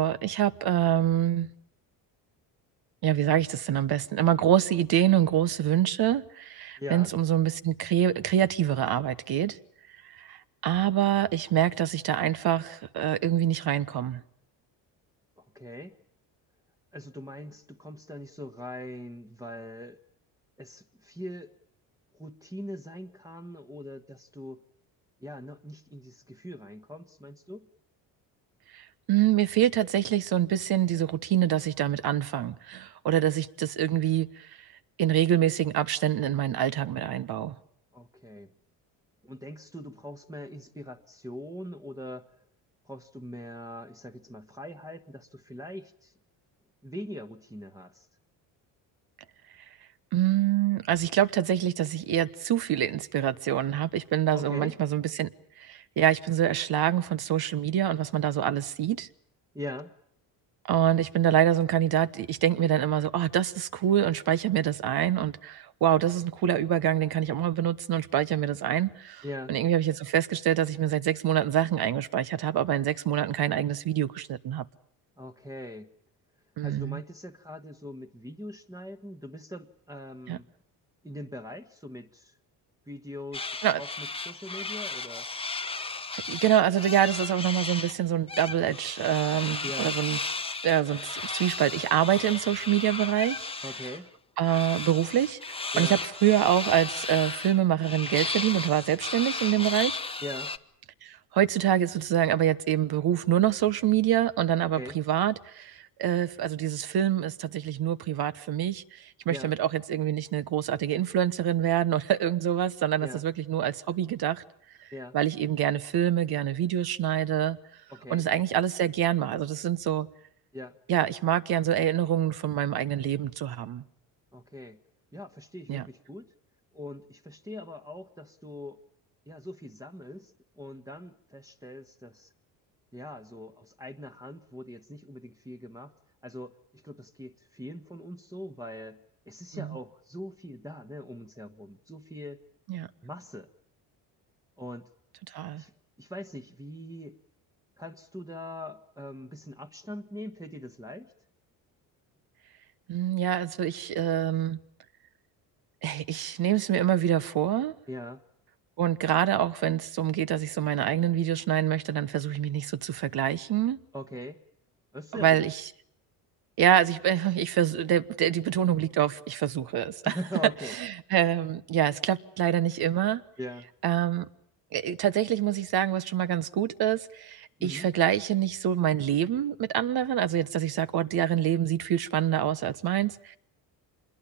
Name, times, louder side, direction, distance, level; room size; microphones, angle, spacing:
voice 1, 0.0-1.5 3.0-9.6 10.1-14.2 28.7-34.5 35.0-37.5 50.1-55.3 55.6-59.1 60.7-74.6 76.6-77.0 80.3-80.4 83.6-83.8 86.1-90.2 90.6-93.5 94.4-100.0 101.0-114.4 115.1-117.6 118.1-120.1 120.9-123.8 125.7-125.9 139.5-139.8 142.7-142.9 145.3-145.6 152.9-154.6 155.8-157.7 158.8-163.8 165.1-165.5 166.6-170.1 171.1-173.2 173.8-174.3 174.7-183.4, right 11 dB, 55° right, 1.3 m, -26 dB
voice 2, 6.8-7.1 15.4-16.0 16.9-20.0 20.6-21.5 22.1-24.6 25.2-27.7 37.9-38.5 39.2-42.3 42.8-46.1 46.8-48.1 54.3-54.8 59.5-59.9 69.2-69.6 75.2-75.9 76.6-80.5 81.0-82.3 82.9-85.3 89.6-90.0 93.6-94.1 95.7-96.0 100.2-100.5 104.7-105.0 109.3-109.5 113.0-113.2 114.9-115.2 117.9-118.3 120.5-120.8 124.3-124.8 125.1-126.3 126.7-128.8 129.3-130.3 130.6-132.3 132.9-135.9 136.2-139.0 139.3-142.4 143.0-143.5 144.6-144.9 145.6-145.7 146.0-147.2 147.8-151.1 157.9-158.2 163.9-164.4 164.9-165.5 170.0-170.8 173.4-173.7 177.6-177.9, left 1 dB, 10° right, 1.4 m, -41 dB
sound 1, 83.3-88.0 88.3-94.0 94.4-100.6, left 3 dB, 15° left, 1.1 m, -35 dB
25.5 x 21.5 x 8.6 m
cardioid pair, 100°, 43 cm